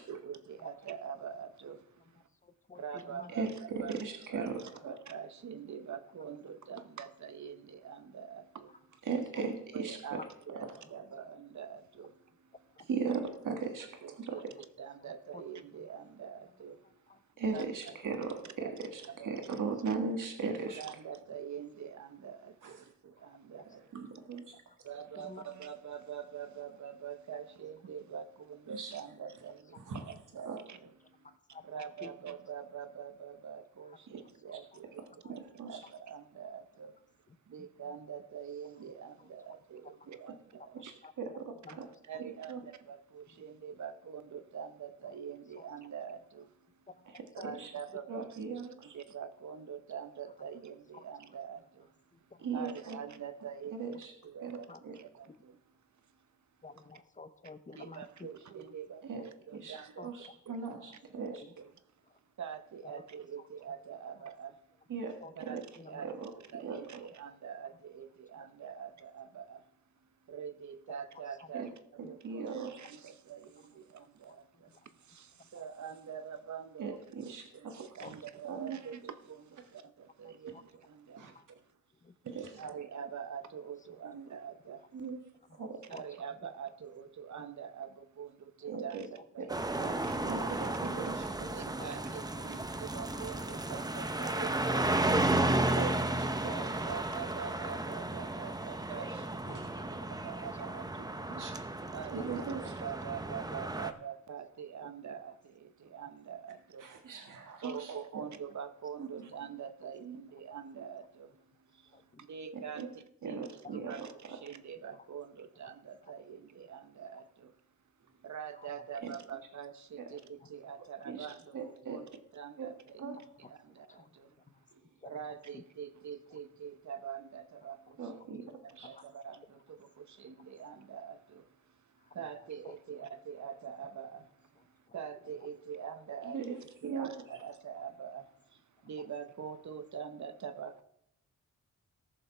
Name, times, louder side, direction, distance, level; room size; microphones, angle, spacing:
voice 1, 0.0-2.3 2.7-4.0 4.3-9.0 9.7-12.8 14.0-17.2 17.5-18.2 18.4-19.5 19.9-20.0 20.8-24.1 24.8-36.9 37.5-40.9 42.0-46.8 47.3-56.3 57.7-60.7 61.0-61.7 62.4-64.6 65.4-69.7 70.0-81.7 82.2-85.0 85.9-90.9 91.5-95.7 96.5-101.2 101.9-107.0 107.6-117.6 118.2-124.6 125.0-140.8, right 7 dB, 65° right, 0.9 m, -45 dB
voice 2, 2.4-2.8 3.1-3.3 9.4-9.5 10.1-10.3 12.8-12.9 25.3-25.4 31.5-31.9 35.2-35.3 41.0-41.1 41.6-41.8 47.1-47.5 52.5-52.6 54.7-54.8 56.6-58.0 60.0-60.1 61.4-61.5 62.8-63.0 65.2-65.3 65.8-66.0 74.3-74.4 78.0-78.1 81.3-81.4 82.0-82.1 85.9-86.0 89.8-89.9 91.8-91.9 99.8-99.9 102.2-102.4 111.9-112.2 113.6-113.8 123.9-124.1 125.0-125.1 128.9-129.0 132.6-132.7, left 4 dB, 25° left, 0.8 m, -49 dB
voice 3, 3.3-4.6 9.0-10.0 12.9-13.9 14.3-14.4 17.4-20.8 22.6-22.7 23.9-24.5 28.7-28.9 29.9-30.0 30.4-30.6 35.2-35.8 40.7-41.8 42.5-42.6 47.1-47.7 48.1-48.9 52.4-53.0 53.7-54.1 54.4-54.6 54.8-54.9 59.0-59.2 59.5-59.8 60.0-61.4 64.9-65.1 65.4-65.6 66.0-66.3 66.6-66.8 71.5-71.7 72.0-72.7 76.8-77.7 78.5-78.8 81.2-81.3 82.2-82.5 84.1-84.3 84.9-85.2 85.6-85.8 88.7-89.0 89.4-89.5 89.8-89.9 90.2-91.5 95.7-96.5 101.3-101.5 102.1-102.6 106.8-108.0 109.0-109.1 112.7-112.9 113.2-114.1 119.0-119.1 121.0-121.3 121.5-122.0 122.6-122.7 123.0-123.1 128.0-128.9 136.3-136.6 136.8-137.1, right 5 dB, 80° right, 1.6 m, -38 dB
sound 1, 89.5-103.9, right 2 dB, 10° right, 0.6 m, -33 dB
17.5 x 6.7 x 4.4 m
wide cardioid pair, 145°, 31 cm